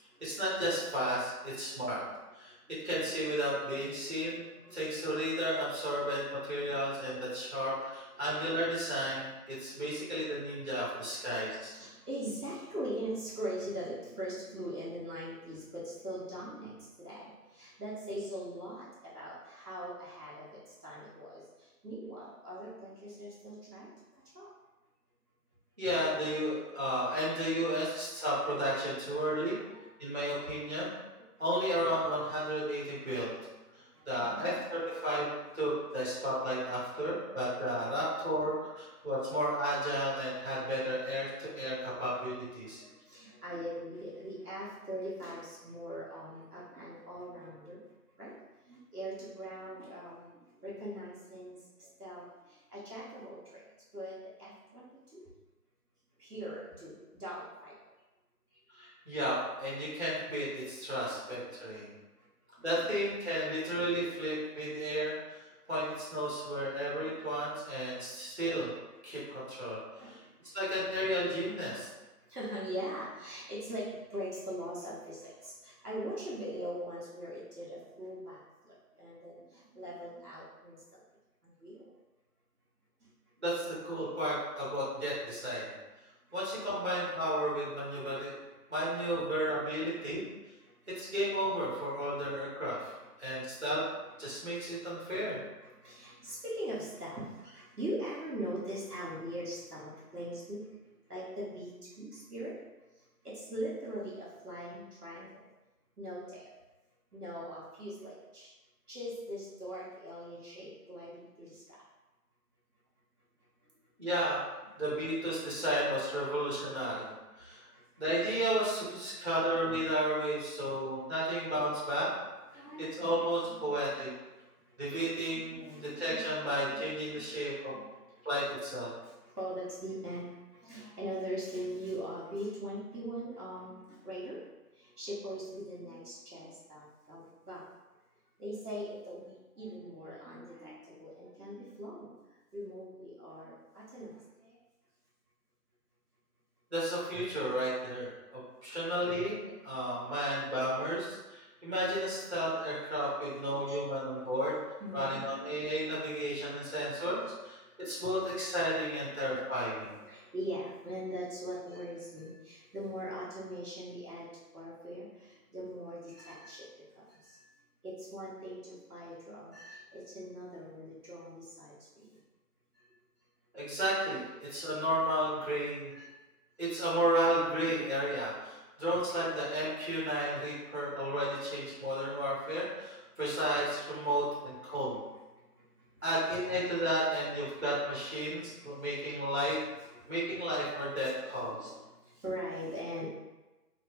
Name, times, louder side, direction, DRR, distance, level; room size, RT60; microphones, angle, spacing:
voice 1, 0.2-2.0 2.3-2.5 2.8-11.7 25.8-29.6 30.0-30.9 31.4-33.3 33.7-35.3 35.5-42.8 58.7-61.9 62.6-68.7 69.0-70.2 70.5-71.9 83.4-85.7 86.3-88.3 88.7-90.2 90.9-93.8 94.2-95.4 114.0-114.4 114.7-117.6 118.0-122.1 122.5-124.1 124.8-127.7 128.2-128.9 146.7-149.4 149.6-154.6 154.9-159.9 173.5-175.9 176.6-185.0 186.0-189.6 190.1-191.7, equal, 45° right, -8 dB, 1.1 m, -33 dB
voice 2, 3.7-4.8 8.1-8.2 10.7-10.8 11.1-11.3 11.6-16.7 17.0-21.4 21.8-23.9 24.3-24.5 29.5-29.9 31.2-31.3 34.0-34.6 41.1-41.2 42.6-47.8 48.2-48.3 48.7-50.3 50.6-52.2 52.7-53.4 53.9-54.8 55.1-55.2 56.2-57.7 61.0-61.8 62.7-62.8 70.0-70.1 72.3-80.8 81.6-81.9 86.7-86.8 87.9-88.0 90.6-90.7 95.6-100.6 101.1-102.6 103.2-105.4 106.0-106.4 107.1-108.5 108.9-111.6 119.7-119.8 122.5-123.1 123.4-124.1 125.0-126.8 127.1-127.9 128.3-128.4 129.0-130.3 130.6-134.4 134.8-137.6 138.4-142.1 142.5-144.6 153.7-153.8 154.8-155.2 155.5-155.9 157.0-157.3 159.1-159.3 159.6-159.7 159.9-164.3 164.5-166.6 166.9-167.4 167.8-168.6 168.9-172.0 175.9-176.1 186.0-186.1 187.5-187.6 188.1-188.9 189.2-189.3 189.9-190.0 191.5-191.8 192.1-193.1, equal, 70° right, -7 dB, 0.9 m, -42 dB
2.7 x 2.2 x 2.8 m, 1.1 s
figure-of-eight pair, 170°, 48 cm